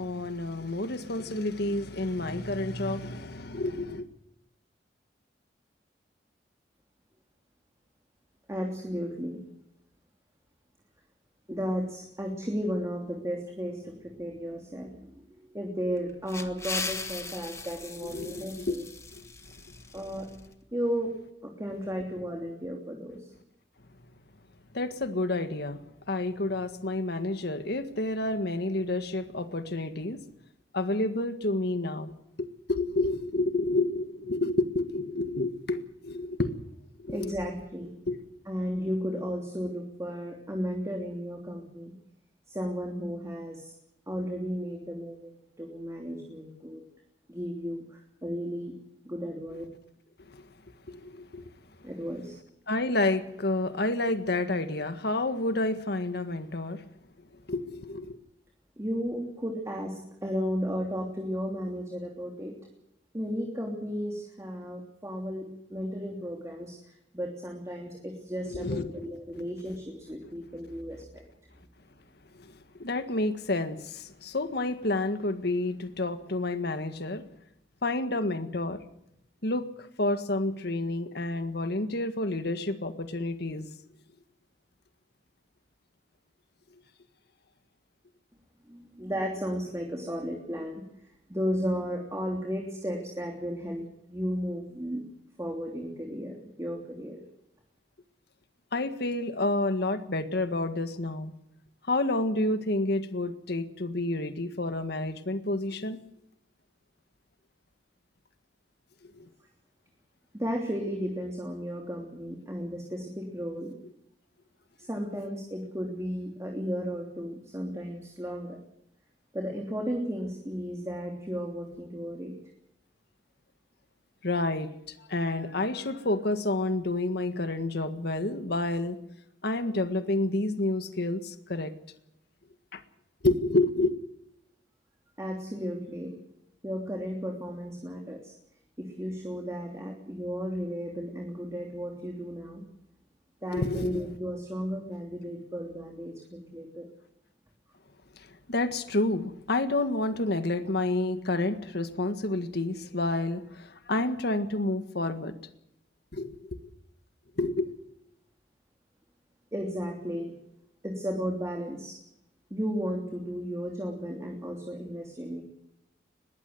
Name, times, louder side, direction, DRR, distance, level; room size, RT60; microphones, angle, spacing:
voice 1, 0.0-4.1 18.0-18.8 19.1-19.3 24.7-25.8 26.1-30.2 30.7-36.5 37.0-37.3 38.1-38.2 50.2-50.4 50.9-51.5 52.7-56.8 57.5-58.2 68.5-69.4 72.3-77.2 77.8-78.8 79.4-79.7 80.0-83.7 98.7-101.3 101.9-106.0 109.0-109.3 124.2-124.7 125.0-129.0 129.4-131.7 132.7-132.8 133.2-133.9 143.5-144.1 148.2-155.4 156.1-156.7 157.4-157.7, left 2 dB, 65° left, 9 dB, 1.7 m, -29 dB
voice 2, 8.5-9.4 11.5-18.8 19.9-20.3 20.7-21.1 21.4-23.2 37.1-37.9 38.5-41.9 42.5-43.7 44.1-46.8 47.3-48.7 49.0-49.6 51.8-52.4 58.8-62.5 63.1-65.4 65.7-66.8 67.1-71.2 88.7-90.8 91.3-93.8 94.1-95.0 95.4-97.2 110.3-113.7 114.8-118.6 119.3-122.3 135.2-136.1 136.6-138.3 138.8-142.6 143.4-146.9 159.5-160.3 160.8-162.0 162.5-165.4, equal, 15° right, 1 dB, 3.1 m, -34 dB
sound 1, 16.0-20.5, left 4 dB, 15° left, 1.6 m, -39 dB
21.0 x 16.0 x 8.0 m, 0.79 s
head